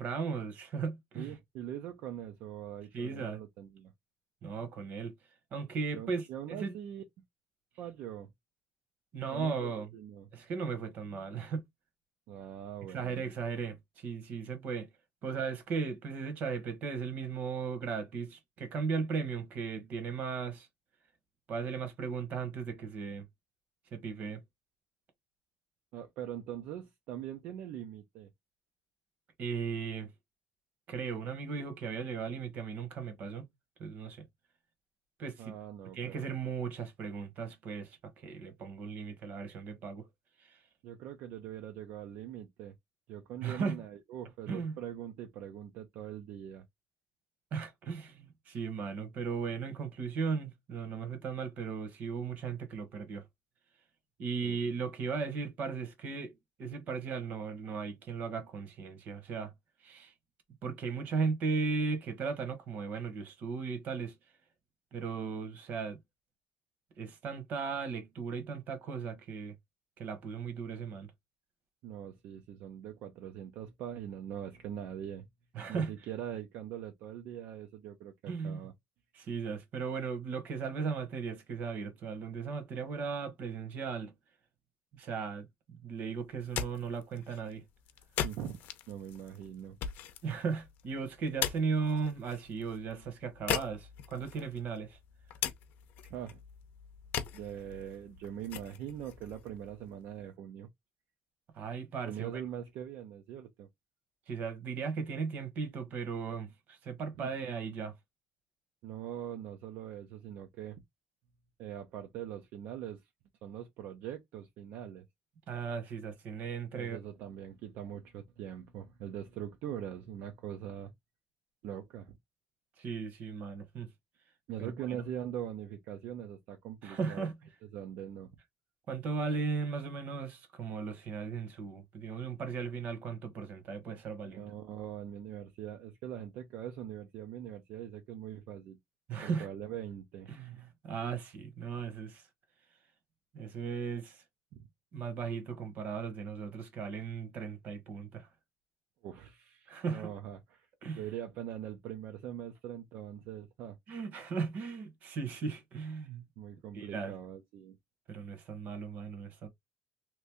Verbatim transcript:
compramos. Sí, y lo hizo con eso, ahí todo el mundo Quizás, lo tenía. no, con él. Aunque, Y aun pues, y aún ese así falló. Ah, no, eso no, sí no. es que no me fue tan mal. Ah, Exageré, bueno. exageré. Sí, sí se puede. Pues sabes que pues ese ChatGPT es el mismo gratis. Que cambia el premium, que tiene más, puede hacerle más preguntas antes de que se, se pifee. Ah, pero entonces también tiene límite. Eh, creo, un amigo dijo que había llegado al límite, a mí nunca me pasó, entonces no sé. Pues sí, Ah, no, tiene que ser pero muchas preguntas, pues, para que le ponga un límite a la versión de pago. yo creo que yo ya hubiera llegado al límite. Yo con Gemini, uff, eso es pregunta y pregunta todo el día. Sí, mano, pero bueno, en conclusión, no, no me fue tan mal, pero sí hubo mucha gente que lo perdió. Uf, Y lo que iba a decir, parce, es que ese parcial no, no hay quien lo haga a conciencia, o sea, porque hay mucha gente que trata, ¿no? Como de, bueno, yo estudio y tales, pero, o sea, es tanta lectura y tanta cosa que, que la puso muy dura ese man. no, sí, sí son de cuatrocientas páginas, no, es que nadie, ni siquiera dedicándole todo el día a eso, yo creo que acaba. Sí, ¿sabes? Pero bueno, lo que salva esa materia es que sea virtual. Donde esa materia fuera presencial, o sea, le digo que eso no, no la cuenta nadie. No me imagino. Y vos que ya has tenido, así, vos ya estás que acabas. ¿Cuándo tiene finales? Ah, de- yo me imagino que es la primera semana de junio. Ay, parce, Junio es el hombre, mes que viene, ¿cierto? quizás diría que tiene tiempito, pero usted parpadea y ya. No, no solo eso, sino que eh, aparte de los finales, son los proyectos finales. Ah, quizás tiene Entonces entre... eso también quita mucho tiempo. El de estructuras, una cosa loca. Sí, sí, mano. Y Pero eso que uno bueno, así dando bonificaciones está complicado. Hay veces donde no. ¿cuánto vale más o menos como los finales en su, digamos, un parcial final, cuánto porcentaje puede estar valiendo? No, en mi universidad, es que la gente que va de su universidad, mi universidad dice que es muy fácil, porque vale veinte. Ah, sí, no, eso es, eso es más bajito comparado a los de nosotros que valen treinta y punta. Uf, no, ajá. Yo diría apenas en el primer semestre, entonces, ah, Sí, sí. muy Mira, complicado así. pero no es tan malo, mano, no está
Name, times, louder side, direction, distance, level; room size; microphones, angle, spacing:
voice 1, 0.0-1.3 2.9-3.4 4.4-5.1 5.5-6.7 9.1-9.9 10.3-11.6 12.9-14.9 15.2-20.7 21.5-23.2 23.9-24.4 29.4-30.1 30.9-33.5 33.8-34.3 35.2-35.6 35.9-40.1 40.4-40.6 43.4-43.8 44.5-44.8 47.5-53.2 54.2-56.3 56.6-59.5 59.8-60.1 60.6-64.2 64.9-66.0 67.0-69.5 70.0-71.1 75.5-75.9 78.3-78.7 79.1-84.1 84.9-87.6 90.2-95.0 101.5-102.4 104.3-107.9 115.5-117.0 122.8-123.9 124.6-125.0 126.8-127.4 128.9-134.5 139.1-139.5 140.3-142.3 143.3-144.2 144.9-148.3 149.7-150.1 150.8-151.0 153.9-156.2 156.7-157.1 158.1-159.5, right 5 dB, 55° right, 1.2 m, -37 dB
voice 2, 1.2-3.9 5.9-7.0 7.8-8.3 9.3-10.3 12.3-13.3 25.9-28.3 35.4-36.3 40.8-42.7 43.1-46.7 54.4-54.6 71.8-75.3 75.7-78.7 88.2-88.6 88.9-89.8 96.0-96.4 97.3-100.7 102.0-103.7 107.2-107.3 108.8-110.8 111.6-113.1 113.4-115.1 116.7-120.9 121.6-122.2 124.5-127.3 127.7-128.3 134.2-138.8 139.2-140.3 144.5-144.7 149.0-153.8 156.4-157.8, right 10 dB, 75° right, 0.6 m, -42 dB
sound 1, 86.3-100.2, left 9 dB, 65° left, 0.6 m, -41 dB
3.0 x 2.6 x 3.4 m
cardioid pair, 140°, 3 cm